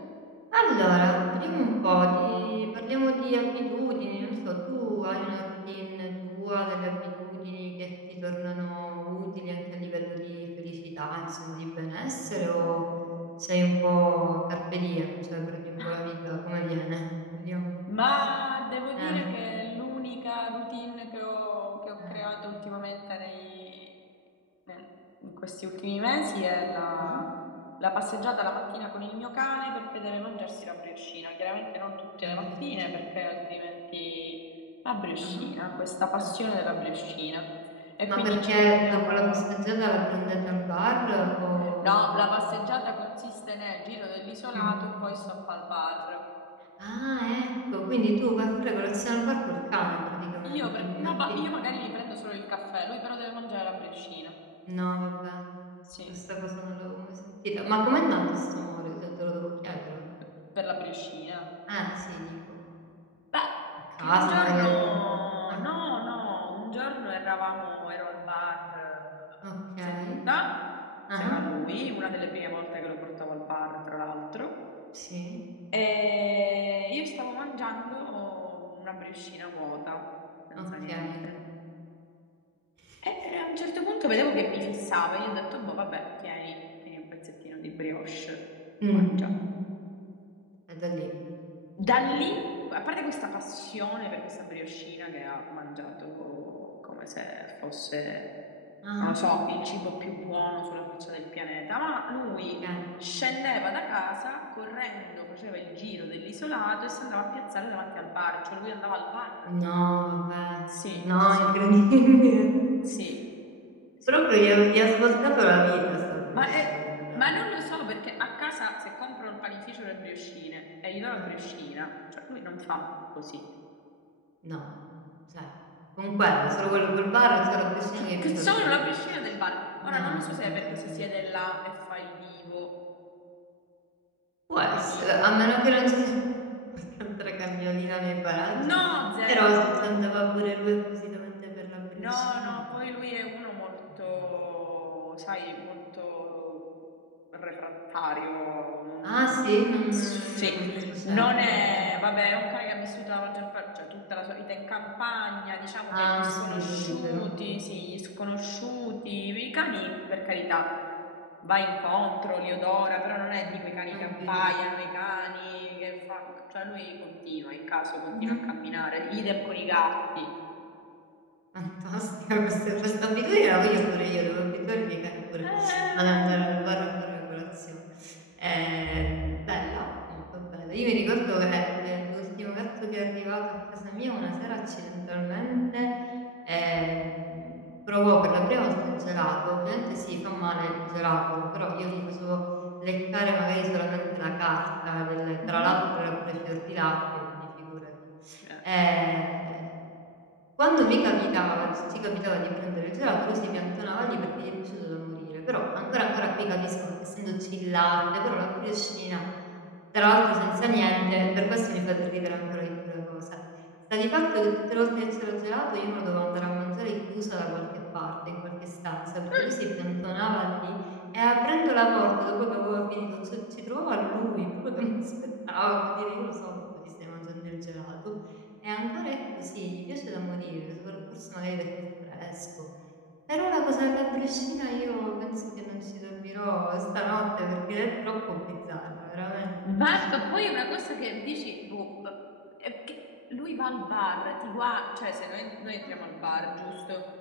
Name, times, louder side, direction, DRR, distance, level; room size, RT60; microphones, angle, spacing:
voice 1, 0.5-7.9 8.2-12.8 13.5-17.1 17.3-17.8 19.0-19.2 22.0-22.2 27.0-27.2 32.2-32.6 35.2-35.5 38.1-42.0 44.5-44.7 46.8-51.4 54.7-55.4 56.1-60.1 61.7-62.6 64.0-65.0 65.5-65.6 69.4-70.2 71.1-71.4 74.9-75.4 80.6-81.2 88.8-89.1 90.7-91.1 98.8-99.2 102.6-102.8 109.5-110.6 111.0-112.5 114.1-116.4 116.7-117.2 121.1-121.3 124.4-124.7 125.3-125.5 126.0-128.4 129.8-131.1 134.5-136.2 136.8-138.6 139.3-142.6 143.9-144.0 149.0-150.7 151.1-151.9 155.9-157.3 163.9-164.3 168.1-168.4 171.5-175.4 176.0-183.6 183.8-185.9 186.5-192.4 192.8-197.9 198.3-199.6 200.6-209.2 209.9-213.2 213.9-217.6 217.9-218.5 218.8-219.5 219.8-220.7 221.1-223.2 223.7-224.9 225.5-226.6 227.0-228.0 228.6-231.6 232.1-232.3 233.3-239.6 245.8-246.0, right 2 dB, 50° right, 1 dB, 1.3 m, -27 dB
voice 2, 15.8-16.1 17.9-23.8 24.7-24.8 25.2-27.3 27.8-31.9 32.2-34.4 34.8-37.4 38.0-39.4 41.6-46.2 50.4-54.3 55.9-56.1 60.6-61.5 63.3-63.5 64.0-69.0 69.9-70.5 71.2-74.5 75.7-80.0 80.5-81.4 83.0-86.5 86.9-87.1 87.4-88.4 88.9-89.2 91.8-92.4 92.7-98.3 99.0-102.6 103.0-109.3 110.7-111.0 112.9-113.2 116.3-116.7 117.1-118.7 119.0-121.9 122.3-122.8 123.1-123.4 128.0-129.6 129.8-132.7 134.7-135.0 138.5-139.9 141.9-146.6 147.3-149.5 149.9-160.7 161.4-170.3 175.4-176.4 195.4-195.8 198.4-198.6 219.3-219.5 239.6-242.1 242.6-242.7 243.3-247.0, left 3 dB, 55° left, 4 dB, 0.8 m, -31 dB
12.0 x 7.5 x 3.8 m, 2.5 s
head